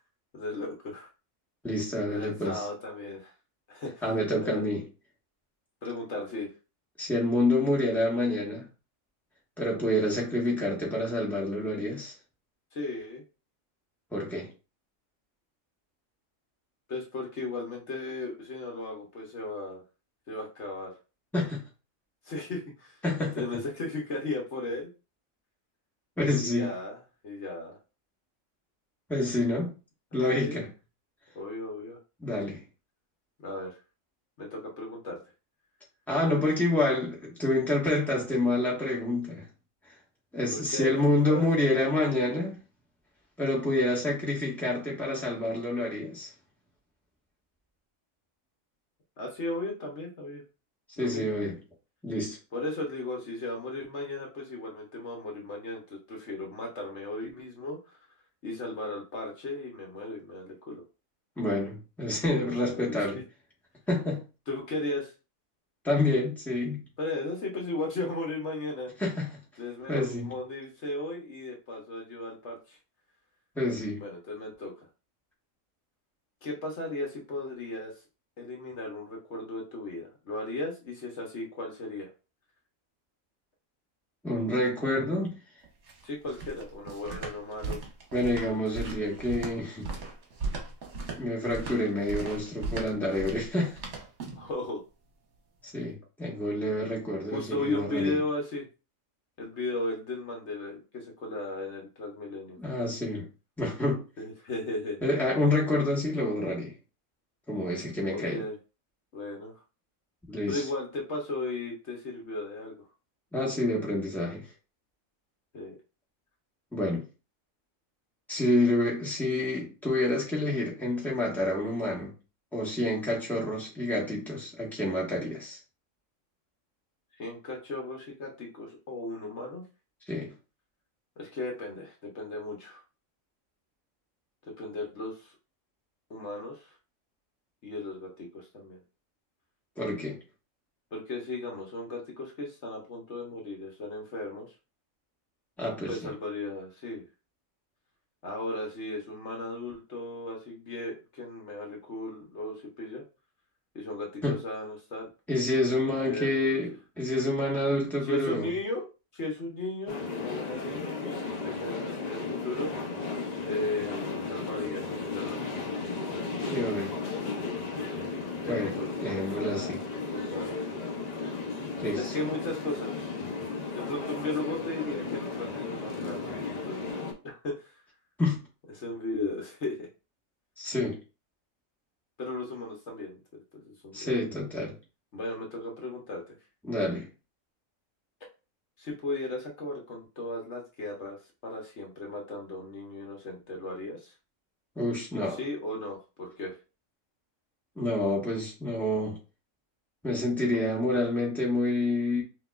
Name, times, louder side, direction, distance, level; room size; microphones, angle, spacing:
voice 1, 0.3-1.1 2.1-3.3 3.7-4.0 4.4-4.6 5.8-6.5 12.7-13.2 16.9-19.8 20.3-20.9 22.2-23.0 23.4-24.9 26.4-27.0 27.2-27.8 30.3-30.7 31.3-32.0 33.4-33.8 34.4-35.2 40.5-40.9 41.2-41.5 49.2-50.4 51.0-51.3 52.5-58.0 58.4-60.8 62.5-63.2 64.5-65.1 67.0-68.9 69.6-72.8 74.0-74.9 76.4-77.9 78.4-82.1 86.0-87.8 94.3-94.8 97.3-98.7 99.4-102.6 104.2-105.0 108.1-108.5 109.1-109.6 110.5-112.7 115.5-115.7 127.2-129.6 131.2-132.8 134.4-135.3 136.1-136.7 137.6-138.8 140.9-144.5 145.9-147.0 148.2-153.0 153.7-155.1 155.8-156.6 158.0-158.8 159.1-162.7 163.4-165.9 166.5-166.8 168.4-169.4 169.9-170.7 171.9-173.1 173.7-177.8 178.7-179.8 182.2-184.2 185.1-186.4 188.8-194.1 195.3-196.6, left 2 dB, 60° left, 1.2 m, -36 dB
voice 2, 1.6-2.6 4.0-4.8 7.0-8.7 9.6-12.1 14.1-14.5 21.3-21.6 23.0-23.4 26.2-26.7 29.1-29.7 30.1-30.7 32.2-32.6 36.1-39.5 40.3-42.6 43.4-46.3 51.0-51.6 52.0-52.4 61.4-63.2 63.9-64.2 65.8-66.8 69.0-69.3 69.9-70.3 73.5-74.0 84.2-85.4 88.1-89.9 91.2-93.8 95.6-98.2 102.6-103.2 103.6-104.0 105.0-106.7 107.5-108.4 110.3-110.7 113.3-114.5 116.7-117.0 118.3-122.1 122.5-125.6 130.1-130.3 139.8-140.2 145.6-146.1 154.2-154.4 155.3-156.7 157.0-158.5 166.5-166.9 168.4-168.7 169.0-169.8 171.8-172.1 178.2-178.4 180.6-181.0 183.9-184.7 186.6-187.1 194.7-195.4 197.8-199.2 200.0-202.2, left 1 dB, ahead, 1.4 m, -28 dB
footsteps flipflops, 85.6-94.5, right 3 dB, 60° right, 1.3 m, -38 dB
sound 1, 159.9-177.1, left 4 dB, 40° left, 0.7 m, -35 dB
5.7 x 2.9 x 2.4 m
omnidirectional pair, 1.4 m